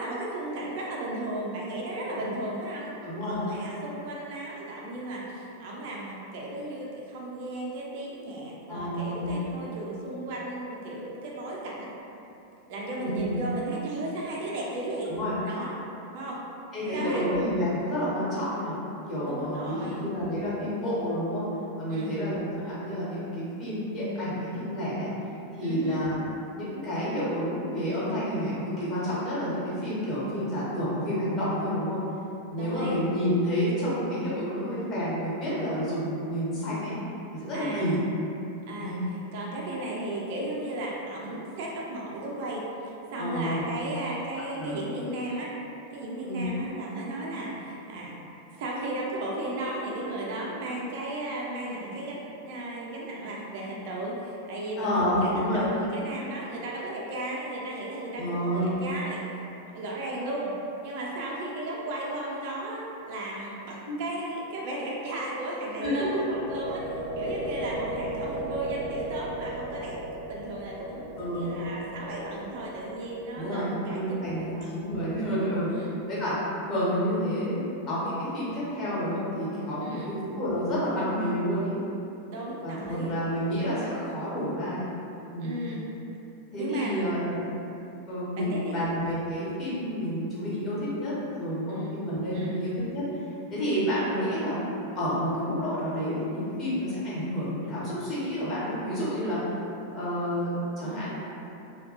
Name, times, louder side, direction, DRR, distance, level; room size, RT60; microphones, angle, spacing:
voice 1, 0.0-2.9 3.2-11.9 12.7-15.1 15.4-15.7 16.1-16.4 16.8-17.2 19.2-20.1 21.9-22.2 25.6-26.0 32.6-33.0 37.5-38.0 38.7-38.9 39.3-45.5 45.9-48.1 48.6-59.2 59.7-60.5 60.8-74.7 75.7-75.9 79.8-80.2 82.3-83.1 85.4-85.8 86.6-87.1 88.4-88.8 91.7-91.9 92.3-92.6, right 1 dB, 50° right, -4 dB, 0.4 m, -35 dB
voice 2, 3.0-3.4 8.7-9.5 13.0-13.4 15.1-15.4 16.7-18.7 19.1-21.4 21.8-25.1 25.5-26.2 26.5-32.0 32.5-37.0 37.3-38.0 38.8-39.0 43.2-43.6 44.6-44.8 46.2-46.5 54.8-55.7 58.2-58.8 63.8-64.0 65.8-66.2 71.2-71.5 73.4-75.7 76.1-76.3 76.6-81.8 82.6-84.9 85.3-85.6 86.5-87.4 88.1-93.0 93.5-94.6 95.0-99.5 99.9-101.1, equal, 30° left, -10 dB, 0.9 m, -29 dB
sound 1, 65.9-75.8, right 1 dB, 85° left, 0.7 m, -38 dB
2.3 x 2.2 x 2.5 m, 2.8 s
figure-of-eight pair, 90°, 0 cm